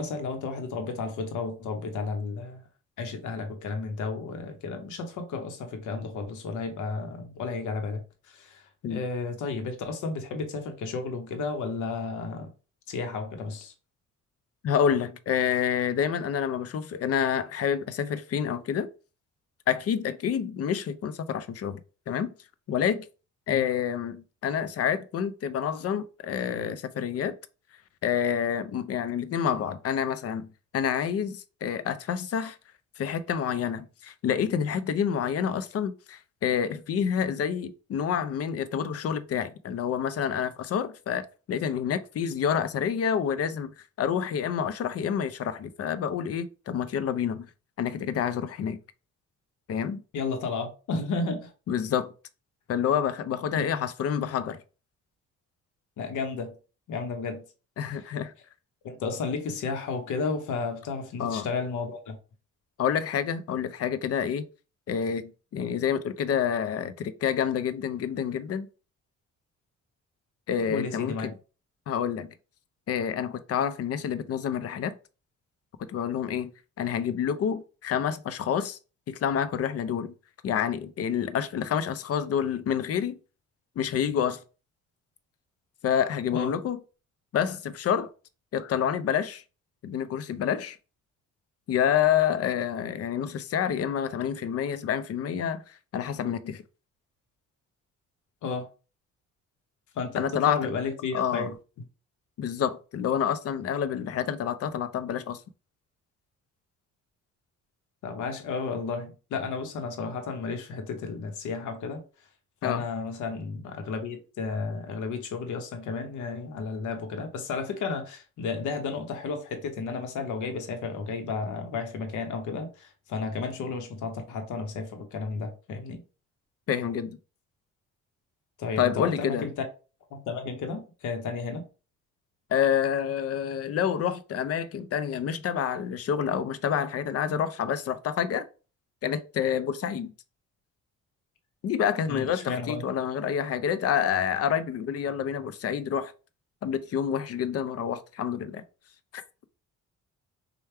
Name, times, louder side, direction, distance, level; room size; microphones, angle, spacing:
voice 1, 0.0-2.6 3.0-8.6 8.9-12.5 12.9-13.7 23.5-23.7 50.1-51.5 53.5-53.7 56.0-56.6 56.9-57.4 57.9-58.1 58.8-62.2 65.5-65.6 70.7-71.3 86.3-86.5 98.4-98.7 99.9-101.5 108.0-112.0 112.6-126.0 128.6-129.6 130.1-131.6 142.1-142.8, left 4 dB, 75° left, 0.8 m, -33 dB
voice 2, 14.6-18.9 19.7-21.8 22.1-22.3 22.7-23.1 23.5-27.3 28.0-30.5 30.7-32.6 33.0-43.7 44.0-47.5 47.8-48.8 49.7-50.0 51.7-52.1 52.7-54.6 57.8-58.3 61.2-61.5 62.8-64.5 64.9-68.7 70.5-71.3 71.9-72.3 72.9-74.9 75.9-76.5 76.8-78.8 79.1-80.1 80.4-83.2 83.8-84.4 85.8-86.8 87.3-88.1 88.5-89.4 89.8-90.8 91.7-96.6 100.2-100.7 101.1-101.5 102.4-105.4 112.6-112.8 126.7-127.2 128.8-129.5 132.5-138.5 139.0-140.1 141.6-146.1 146.6-148.6 149.1-149.2, left 8 dB, 55° left, 0.5 m, -28 dB
3.3 x 2.3 x 4.4 m
cardioid pair, 90°, 30 cm